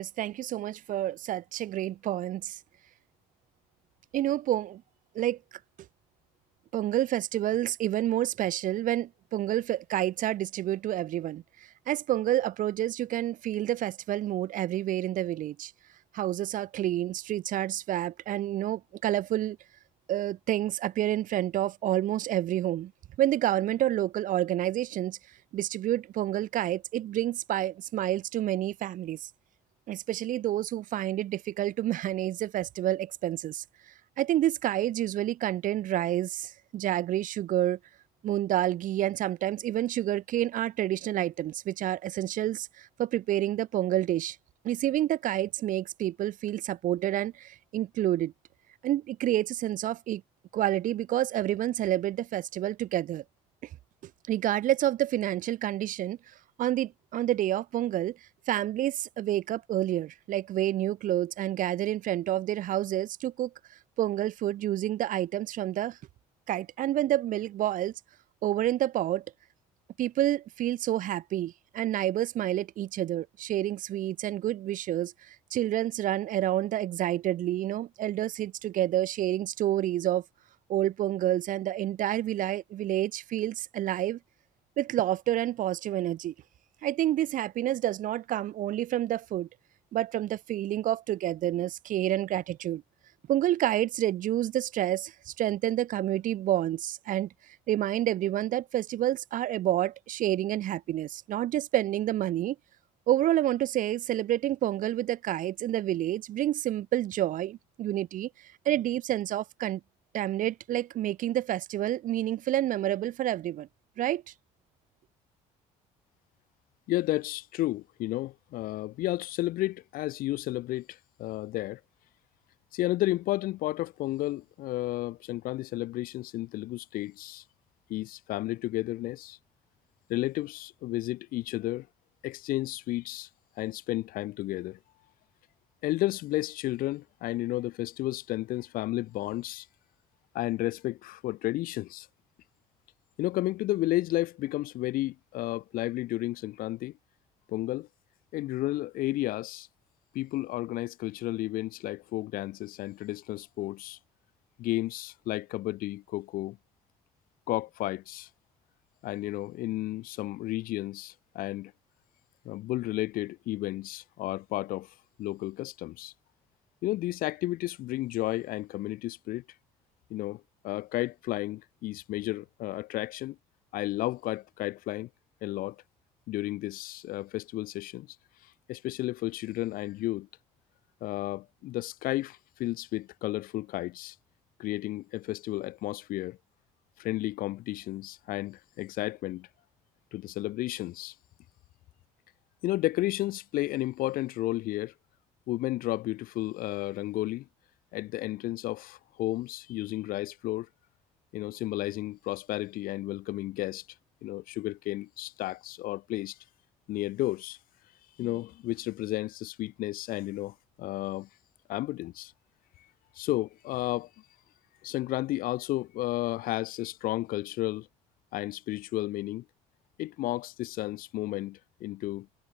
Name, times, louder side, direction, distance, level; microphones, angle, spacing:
voice 1, 0.0-2.6 4.1-4.8 5.1-5.4 6.7-15.7 16.1-19.6 20.1-22.9 23.2-25.2 25.5-29.3 29.9-33.6 34.2-37.8 38.2-44.4 44.6-48.3 48.8-50.2 50.5-53.2 54.3-56.2 56.6-58.2 58.5-66.0 66.5-67.9 68.4-69.2 70.0-80.2 80.7-84.2 84.8-86.3 86.8-89.5 89.9-92.8 93.3-97.3 97.7-102.6 103.1-109.8 110.1-113.7 114.0-114.2, right 13 dB, 65° right, 1.2 m, -29 dB
voice 2, 116.9-121.8 122.7-127.4 127.9-129.4 130.1-131.9 132.2-133.3 133.6-134.8 135.8-139.7 140.3-142.1 143.2-146.9 147.5-147.9 148.3-149.7 150.1-154.0 154.6-156.6 157.5-158.3 159.0-161.7 162.4-166.1 166.8-169.4 170.1-173.4 173.7-175.1 175.4-175.8 176.3-178.1 178.7-180.3 181.0-184.1 184.6-186.4 187.0-189.5 190.1-191.1 192.6-194.9 195.5-197.5 197.9-200.7 201.3-203.8 204.2-206.4 206.9-207.6 208.2-211.3 211.7-212.3 213.1-214.1 214.8-217.9 218.3-219.4 220.0-222.3, left 16 dB, 70° left, 1.1 m, -32 dB
supercardioid pair, 85°, 15 cm